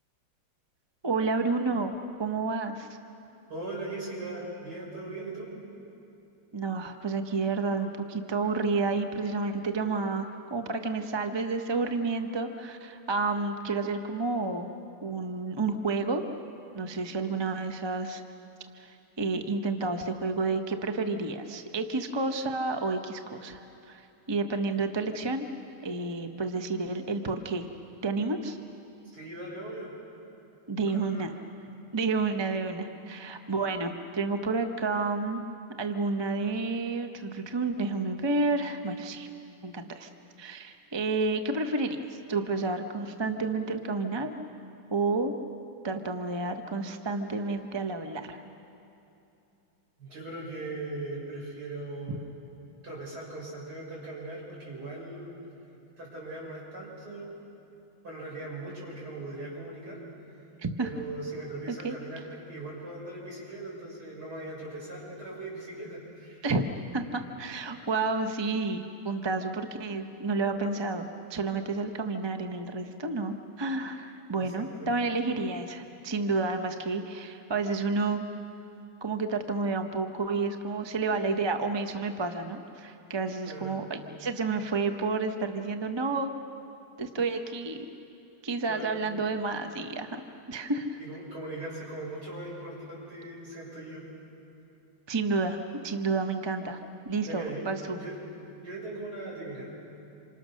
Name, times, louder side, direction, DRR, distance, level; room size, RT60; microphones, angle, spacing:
voice 1, 1.0-1.9 2.2-2.9 6.5-14.7 15.0-16.2 16.7-18.2 18.7-25.5 25.8-27.7 28.0-28.6 30.7-31.3 31.9-39.3 39.6-40.1 40.4-44.3 44.9-45.3 45.8-48.4 60.6-60.9 61.7-61.9 66.4-78.2 79.0-86.4 87.0-87.8 88.4-90.2 90.5-91.0 95.1-95.6 95.8-98.0, right 3 dB, 30° right, 6 dB, 0.5 m, -30 dB
voice 2, 3.5-5.5 29.0-29.9 30.9-31.3 50.0-52.2 52.8-55.3 56.0-57.3 58.0-60.0 60.8-66.5 74.4-74.9 83.4-83.7 88.6-89.0 91.0-94.1 97.3-97.6 98.0-98.2 98.6-99.7, right 2 dB, 50° right, -4 dB, 7.1 m, -39 dB
27.0 x 26.5 x 6.4 m, 2.8 s
omnidirectional pair, 2.2 m